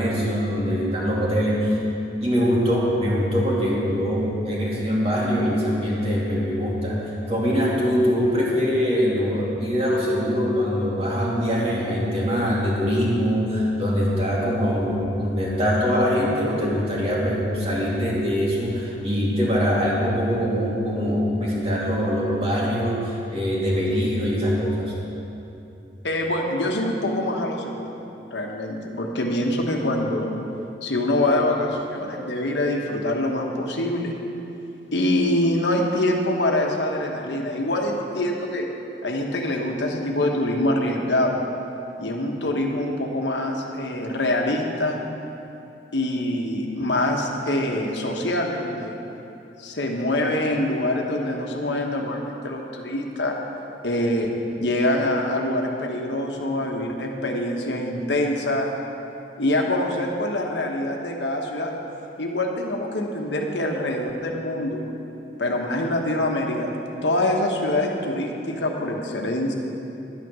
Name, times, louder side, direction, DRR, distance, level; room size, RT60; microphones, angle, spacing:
voice 1, 0.0-1.8 2.2-7.0 7.3-24.9, equal, 35° right, -5 dB, 2.5 m, -23 dB
voice 2, 26.0-27.9 28.3-30.3 30.8-34.1 34.9-38.7 39.0-41.3 42.0-45.0 45.9-48.9 49.6-53.4 53.8-54.3 54.6-58.7 59.4-61.7 62.2-64.9 65.4-66.7 67.0-69.5, left 1 dB, 75° left, 1 dB, 1.3 m, -24 dB
10.5 x 9.3 x 6.1 m, 2.9 s
head